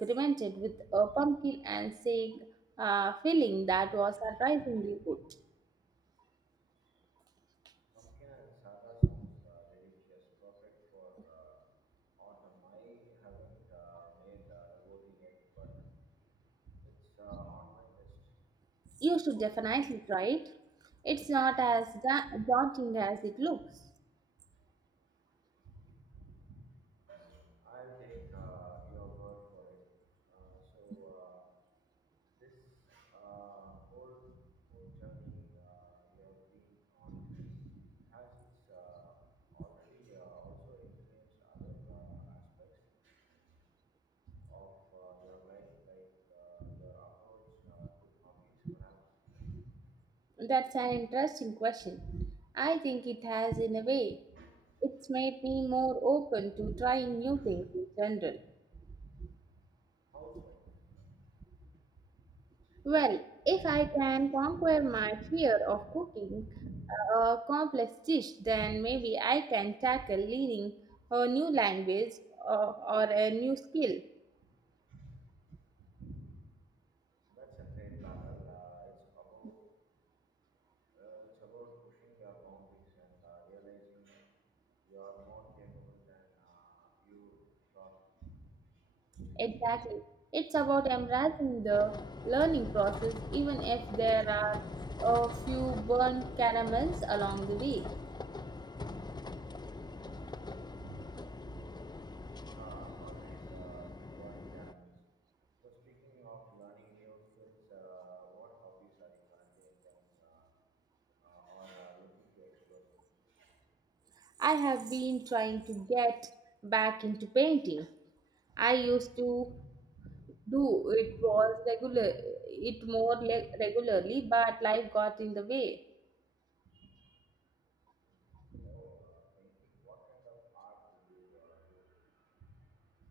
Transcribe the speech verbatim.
experimented with a pumpkin and sage uh, filling that was surprisingly good. Pumpkin and saga sounds uh, delicious, perfect for uh, autumn. I haven't uh, made uh, rangoli yet, but it's uh, on my list. You should definitely try it. It's not as da- daunting as it looks. I'll take uh, your word for it. Uh, so, uh, this uh, whole food journey uh, we have been on has it's uh, already uh, also influenced other uh, aspects of uh, your life, like uh, your approach uh, to hobbies, perhaps. That's an interesting question. I think it has, in a way. It's made me more open to trying new things in general. How so? Well, if I can conquer my fear of cooking a complex dish, then maybe I can tackle learning a new language or, or a new skill. That's a great parallel. Uh, it's about uh, it's about pushing your boundaries and uh, realizing you are more capable than uh, you thought. Exactly. It's about embracing the learning process, even if there are a few burnt caramels along the way. Ah, nice uh, burning caramels. So, speaking of learning new skills, uh, what hobbies are you currently enjoying uh, uh, or uh, looking to explore? I have been trying to get back into painting. I used to do it was regular it more le- regularly, but life got in the way. Oh, uh, painting. What kind of art do you uh, do?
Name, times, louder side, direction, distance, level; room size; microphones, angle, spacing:
voice 1, 0.0-2.4 2.8-5.2 19.0-20.5 21.0-23.6 48.7-48.8 50.4-52.3 52.5-54.2 54.8-58.4 62.8-66.4 66.9-70.7 71.1-74.0 89.4-90.0 90.3-92.0 92.2-94.6 95.0-97.9 114.4-116.3 116.6-117.9 118.6-119.5 120.5-122.1 122.5-125.8, right 4 dB, 20° right, 0.4 m, -31 dB
voice 2, 4.3-4.7 7.9-11.6 12.2-15.8 17.2-18.1 21.4-21.7 22.2-22.4 26.1-26.6 27.1-29.8 30.3-31.4 32.4-32.5 32.9-34.2 34.7-36.6 36.9-37.6 38.1-38.3 38.7-39.1 39.5-42.7 44.3-46.0 46.3-47.9 48.2-48.3 48.8-49.0 49.4-49.6 54.3-54.5 57.0-57.6 60.1-60.6 63.5-64.0 64.7-65.3 66.3-66.8 76.0-76.2 77.3-79.5 81.0-81.7 82.0-84.2 84.9-87.4 87.7-87.9 88.2-88.3 89.2-89.6 90.5-91.6 93.7-94.4 100.8-101.0 102.6-104.9 105.6-109.9 110.2-110.5 111.2-112.8 113.4-113.5 115.5-115.6 118.8-119.0 119.5-119.6 120.0-120.1 120.8-121.3 121.9-122.0 122.6-122.8 123.1-123.5 127.0-127.1 128.5-129.5 129.8-130.7 131.1-131.8, right 3 dB, 75° right, 2.8 m, -52 dB
sound 1, 91.7-104.7, left 2 dB, 20° left, 0.7 m, -42 dB
15.5 x 6.2 x 9.1 m
cardioid pair, 50°, 20 cm